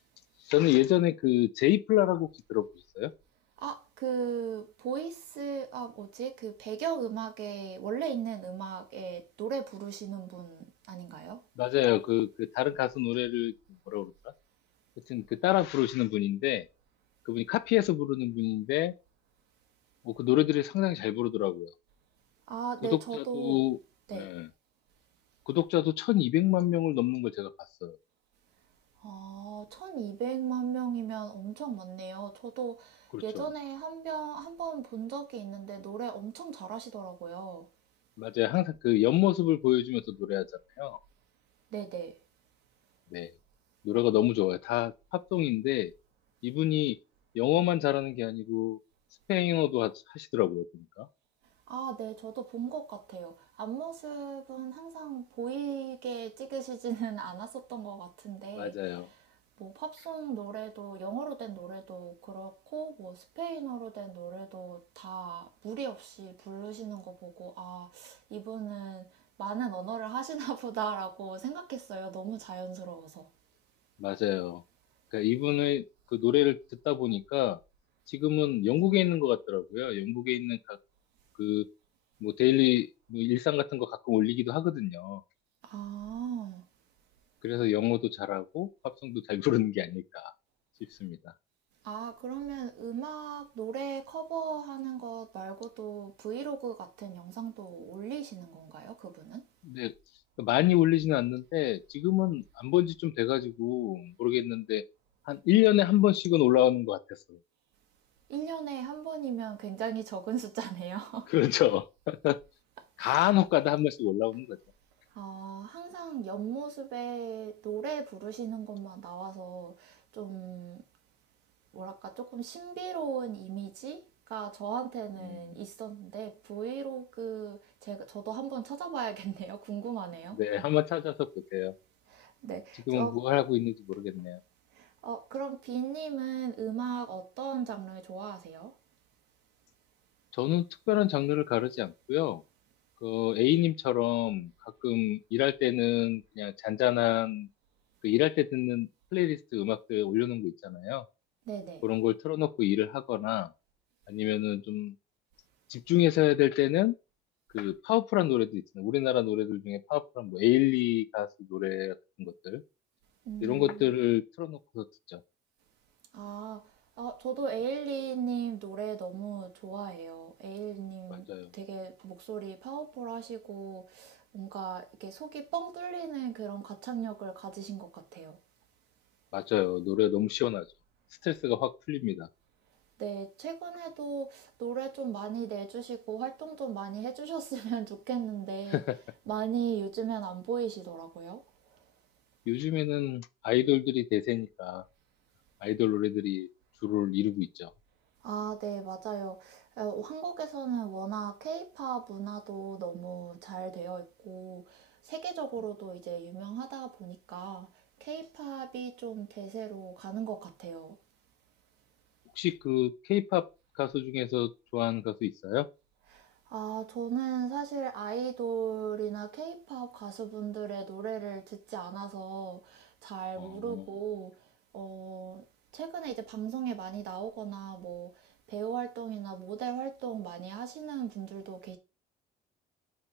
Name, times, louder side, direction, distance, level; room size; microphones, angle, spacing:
voice 1, 0.5-2.6 3.0-3.1 11.6-13.5 13.9-14.1 15.1-16.7 17.3-18.9 20.1-21.7 22.9-23.8 24.1-24.5 25.5-27.5 27.8-28.0 33.1-33.4 38.2-40.5 40.8-41.0 43.1-43.3 43.8-45.9 46.4-47.0 47.3-48.8 49.3-51.1 58.6-59.1 74.0-74.6 75.1-75.8 76.1-76.6 76.9-77.6 78.1-80.8 81.4-81.7 82.2-85.2 87.4-88.7 89.0-90.3 91.0-91.2 99.6-99.9 100.4-104.8 105.3-107.0 107.3-107.4 111.3-112.4 113.0-114.6 125.3-125.4 130.4-131.7 132.9-134.4 140.4-142.4 143.0-144.5 144.8-147.5 148.0-151.0 151.8-153.5 154.1-154.9 155.7-157.0 157.5-162.6 163.4-165.2 171.3-171.5 179.3-180.7 181.2-182.3 188.7-188.8 192.5-194.8 195.6-196.5 196.8-197.7 212.4-213.4 213.8-215.7 223.7-223.8, left 16 dB, 85° left, 0.4 m, -28 dB
voice 2, 3.6-11.4 22.5-23.6 24.1-24.3 29.0-37.7 41.7-42.1 51.7-59.3 59.6-69.1 69.4-73.3 85.6-86.6 91.8-99.4 108.3-111.3 113.0-113.3 115.1-120.8 121.7-124.0 124.3-130.7 132.1-133.2 134.7-138.7 151.5-151.8 163.3-163.9 166.1-166.7 167.0-171.3 171.5-178.4 183.0-188.8 189.3-191.4 198.2-207.7 208.0-211.0 216.1-224.3 224.7-225.4 225.7-231.8, right 8 dB, 85° right, 1.1 m, -37 dB
9.7 x 3.4 x 3.0 m
cardioid pair, 110°, 17 cm